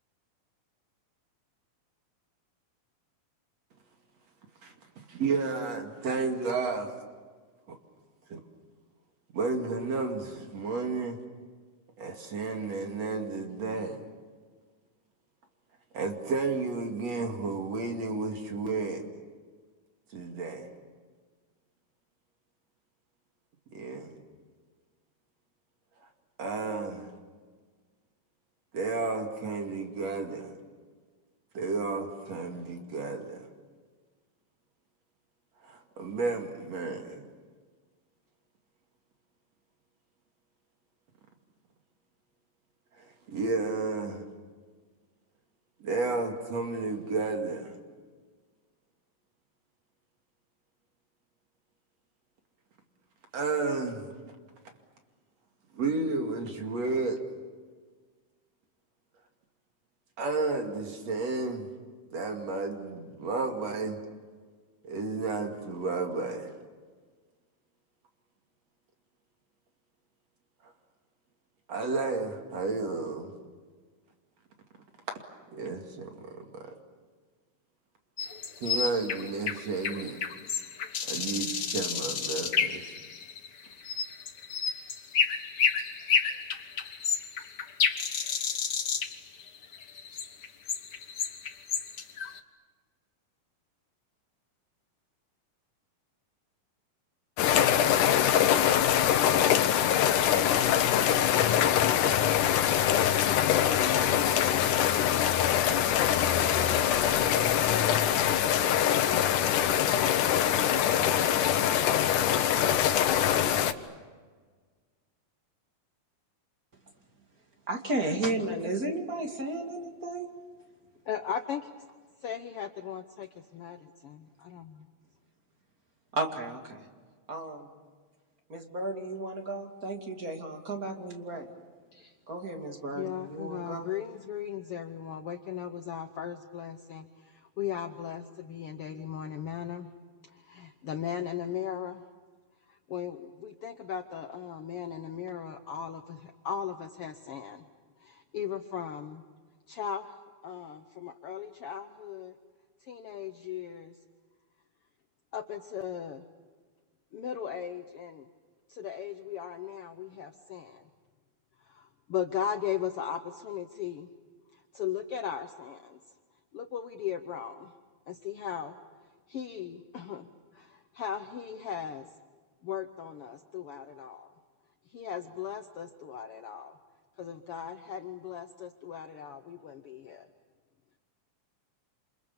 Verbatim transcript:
Yeah, thank God for waking up this morning and seeing another day. And thank you again for reading what you read today. Yeah. Uh, they all came together. They all came together. A bit, man. Yeah, they all coming together. Um, reading what you read, I understand that my, my way is not the right way. I like how you, yes, something about it. Can I do this segment? I need to check my breakfast. I can't hear nothing. Is anybody saying anything? Uh, I think he said he had to go and take his medicine. I don't know. Okay, okay. Um, Miss Birdie, you want to go? Thank you, Jayhan. Come back when you're ready. Go ahead, Miss Birdie. Yeah, you well, go? greetings, greetings, everyone. Waking up was our first blessing. We are blessed to be in daily morning manna. The man in the mirror. When we think about the uh, man in the mirror, all of us, all of us have sinned, either from child, uh, from an early childhood, teenage years, up into middle age, and to the age we are now. We have sinned, but God gave us an opportunity to look at our sins, look what we did wrong, and see how He, how He has worked on us throughout it all. He has blessed us throughout it all. Because if God hadn't blessed us throughout it all, we wouldn't be here.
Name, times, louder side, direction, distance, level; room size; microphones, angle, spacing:
voice 1, 4.6-6.9 7.7-7.8 8.3-8.4 9.3-11.2 12.0-14.0 15.9-19.0 20.1-20.7 23.7-24.1 26.4-27.1 28.7-30.6 31.5-33.5 35.7-37.2 43.0-44.3 45.8-47.8 53.3-54.1 55.7-57.2 60.2-61.7 62.1-64.0 64.8-66.6 71.7-73.3 75.5-76.7 78.6-80.2 81.0-82.9, right 3 dB, 55° right, 3.4 m, -32 dB
sound 1, 78.2-92.4, left 6 dB, 50° left, 1.3 m, -31 dB
sound 2, 97.4-113.7, left 10 dB, 85° left, 2.6 m, -24 dB
voice 2, 117.7-120.4 126.1-126.9 127.3-127.7 128.5-131.5 132.3-133.9, right 2 dB, 30° right, 2.7 m, -33 dB
voice 3, 121.1-121.7 122.2-124.9 131.9-132.2 133.0-139.9 140.2-142.0 142.7-147.6 148.0-149.2 149.7-152.4 152.8-154.0 155.3-156.2 157.1-158.3 158.7-160.9 161.6-164.1 164.5-166.0 166.5-167.7 168.1-168.8 169.3-172.1 172.6-174.3 174.9-176.8 177.2-180.3, left 9 dB, 65° left, 1.5 m, -37 dB
28.5 x 28.0 x 7.1 m
omnidirectional pair, 3.5 m